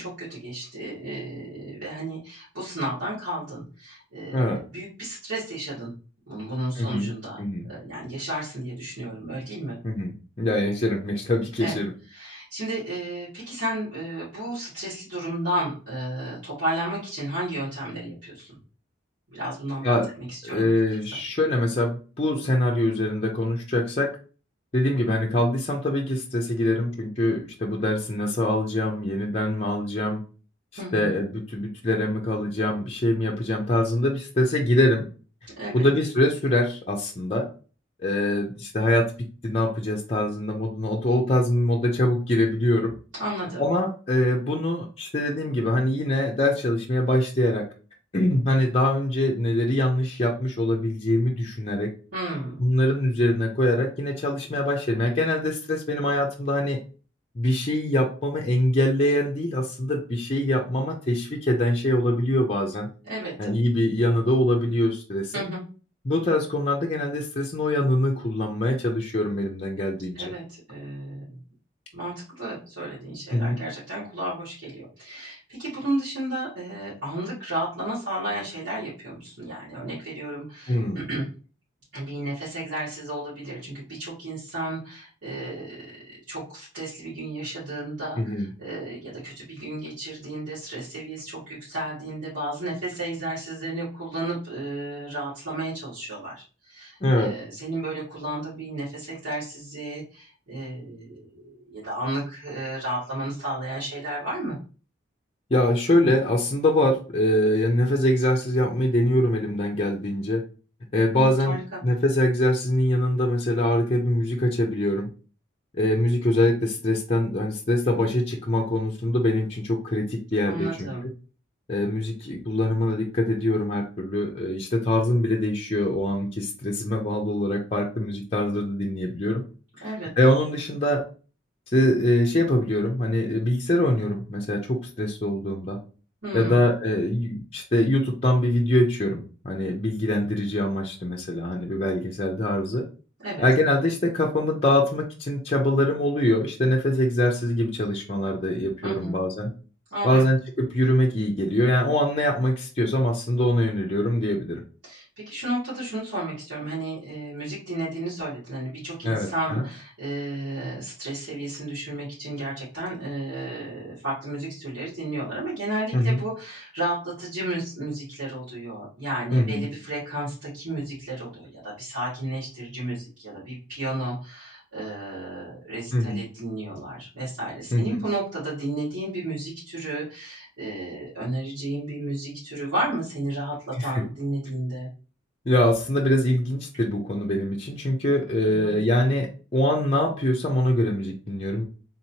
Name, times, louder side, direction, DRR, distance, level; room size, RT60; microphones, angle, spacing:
voice 1, 0.0-4.4 4.7-5.9 6.3-7.4 7.7-9.8 11.6-11.8 12.1-18.5 19.3-20.7 30.8-31.1 35.6-35.8 43.1-43.7 52.1-52.6 63.0-63.5 65.3-65.6 70.1-71.4 71.9-81.3 81.9-104.6 111.1-111.8 120.4-121.0 129.8-130.1 136.2-136.6 143.2-143.4 148.8-149.1 149.9-150.2 154.8-184.9 188.5-188.7, right 1 dB, 75° right, -11 dB, 2.1 m, -32 dB
voice 2, 6.8-7.1 7.4-7.7 9.8-11.9 19.8-20.1 20.4-24.1 24.7-30.2 30.9-35.1 35.7-37.4 38.0-39.1 39.4-42.9 43.6-47.6 48.1-51.9 52.6-56.8 57.4-62.9 63.4-65.4 66.0-70.3 73.3-73.6 80.7-81.0 88.2-88.5 97.0-97.3 105.5-110.4 110.9-111.6 111.8-115.1 115.7-120.9 121.7-129.4 129.8-129.9 130.2-131.0 131.7-135.8 136.3-142.8 143.4-149.5 150.0-154.6 159.0-159.6 165.9-166.2 169.3-169.6 175.9-176.2 177.7-178.0 183.8-183.9 185.5-189.3 189.5-191.6, left 1 dB, 30° left, 0 dB, 0.5 m, -23 dB
3.7 x 3.0 x 2.8 m, 0.36 s
head